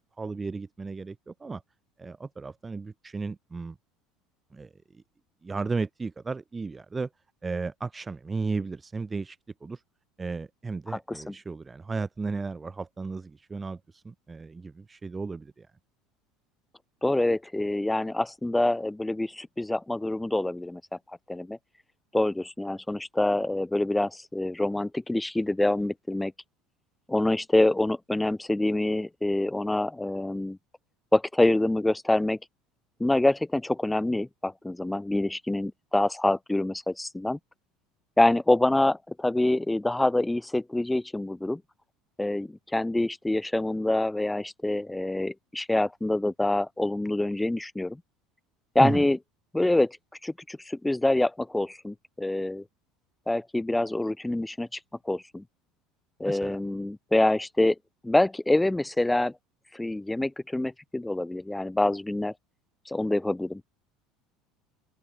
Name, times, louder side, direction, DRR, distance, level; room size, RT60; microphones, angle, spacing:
voice 1, 0.2-1.6 2.0-3.8 4.5-5.0 5.4-7.1 7.4-9.8 10.2-15.7 48.8-49.1 56.2-56.6, right 4 dB, 20° right, 2.8 m, -34 dB
voice 2, 10.9-11.3 17.0-21.0 21.3-21.6 22.1-26.3 27.1-30.6 31.1-32.4 33.0-37.4 38.2-41.6 42.2-48.0 48.7-49.2 49.5-50.0 50.2-52.6 53.3-54.8 55.1-55.4 56.2-57.8 58.0-59.3 59.7-62.3 62.9-63.6, left 1 dB, 5° left, 0.5 m, -26 dB
open air
figure-of-eight pair, 65°, 0 cm